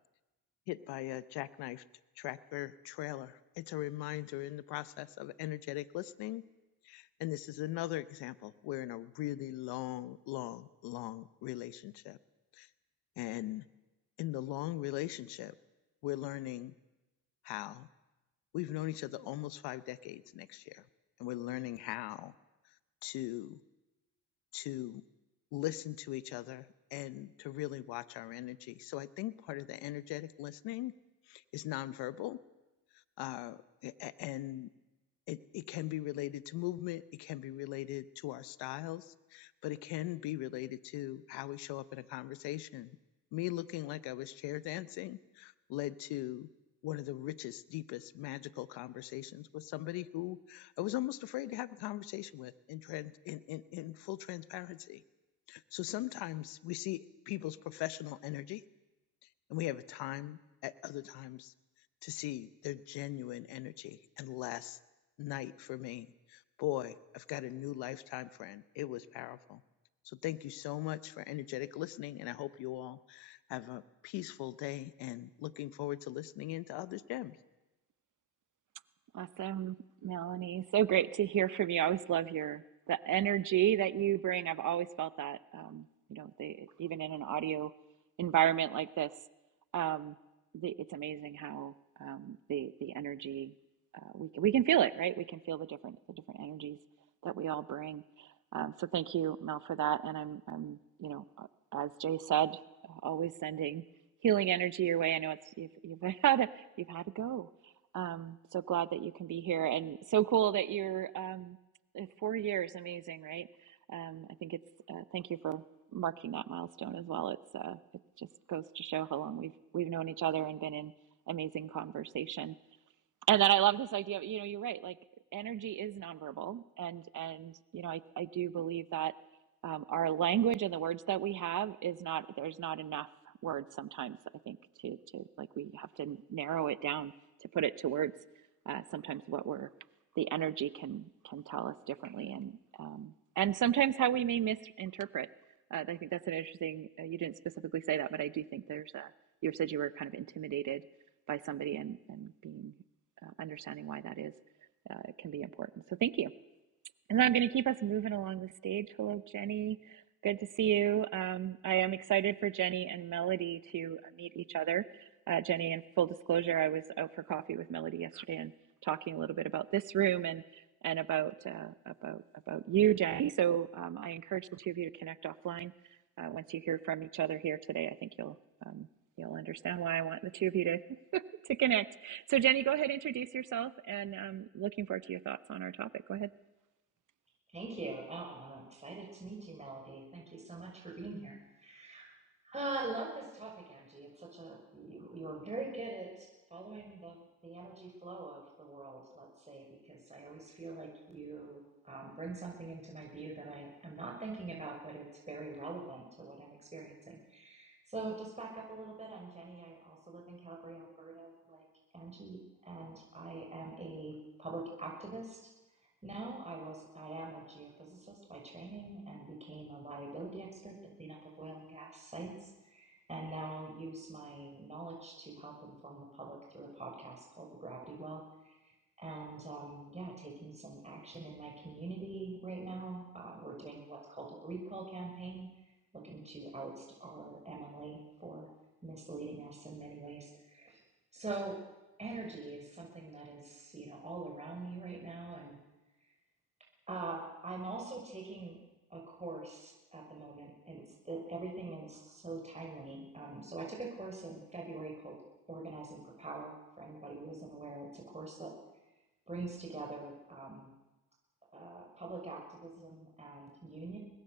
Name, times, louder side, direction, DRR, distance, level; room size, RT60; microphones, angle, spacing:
voice 1, 0.7-1.8 2.2-6.4 6.8-12.2 12.6-12.7 13.2-13.6 14.2-15.5 16.0-16.7 17.4-17.9 18.5-20.8 21.2-22.3 23.0-23.6 24.5-25.0 25.5-30.9 31.3-32.4 33.2-34.7 35.3-42.9 43.3-46.5 46.8-55.0 55.5-58.6 59.5-61.5 62.0-64.8 65.2-69.6 70.0-77.4, left 16 dB, 75° left, 16 dB, 0.9 m, -40 dB
voice 2, 79.1-87.7 88.2-89.1 89.7-90.1 90.5-91.7 92.0-93.5 93.9-96.8 97.2-103.8 104.2-107.5 107.9-111.6 111.9-113.5 113.9-114.6 114.9-115.6 115.9-117.8 118.2-120.9 121.3-122.5 123.3-125.0 125.3-129.1 129.6-133.1 133.4-134.2 134.5-134.6 134.8-137.1 137.5-138.1 138.7-139.7 140.2-142.5 142.8-145.3 145.7-147.3 147.7-149.1 149.4-150.8 151.3-152.7 153.2-154.3 154.9-156.3 157.1-164.8 165.3-168.5 168.8-175.7 176.2-178.4 178.6-178.9 179.2-180.8 181.1-186.3, right 11 dB, 50° right, 17 dB, 0.9 m, -33 dB
voice 3, 187.5-192.1 192.4-211.6 211.9-215.4 216.0-235.5 235.9-238.5 238.8-240.8 241.1-241.6 242.0-245.6 246.0-246.1 246.9-248.6 248.9-255.2 255.5-258.5 259.3-260.7 261.5-264.0, right 3 dB, 15° right, -1 dB, 6.4 m, -44 dB
25.0 x 20.5 x 6.8 m, 1.0 s
supercardioid pair, 70°, 40 cm